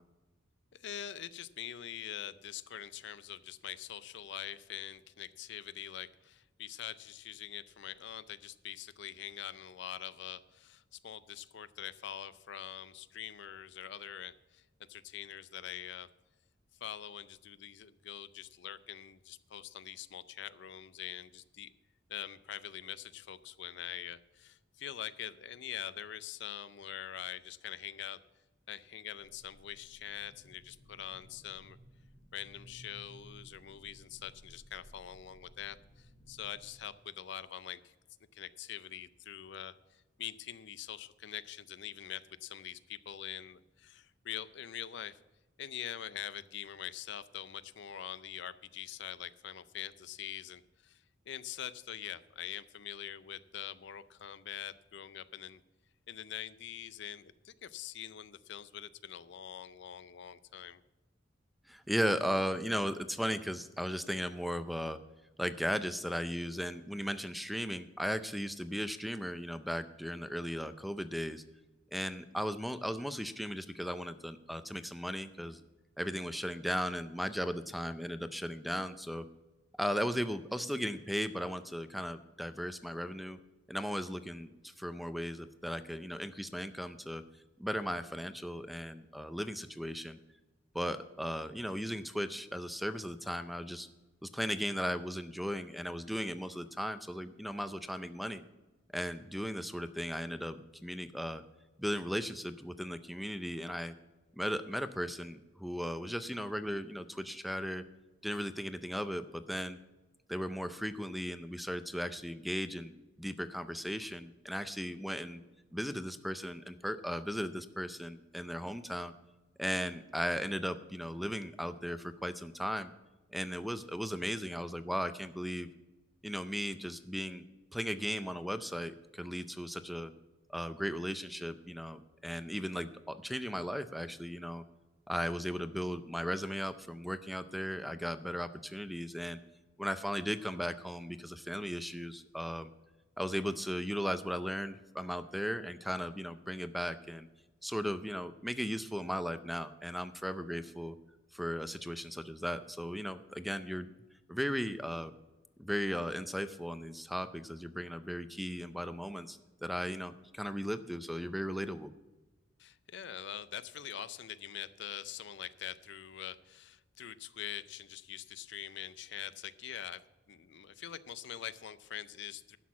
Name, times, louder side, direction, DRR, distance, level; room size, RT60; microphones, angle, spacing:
voice 1, 0.7-14.6 14.9-16.1 16.8-21.7 22.1-28.2 28.7-31.8 32.3-37.9 38.3-45.2 45.6-55.6 56.1-60.8 162.6-170.0 170.3-172.6, left 10 dB, 65° left, 16 dB, 0.5 m, -44 dB
sound 1, 29.2-36.9, equal, 35° left, 2.1 m, -58 dB
voice 2, 61.7-65.0 65.4-71.4 71.9-75.6 76.0-79.2 79.8-83.4 83.7-87.2 87.6-90.2 90.7-93.9 94.2-98.4 98.9-101.4 101.8-103.9 104.3-107.8 108.2-109.8 110.3-112.9 113.2-115.4 115.7-119.1 119.6-122.9 123.3-125.7 126.2-127.4 127.7-130.1 130.5-134.6 135.1-139.4 139.8-142.7 143.2-147.3 147.6-151.0 151.3-153.9 154.3-155.1 155.6-161.9, equal, ahead, 11 dB, 0.4 m, -36 dB
11.5 x 6.2 x 7.2 m, 1.1 s
head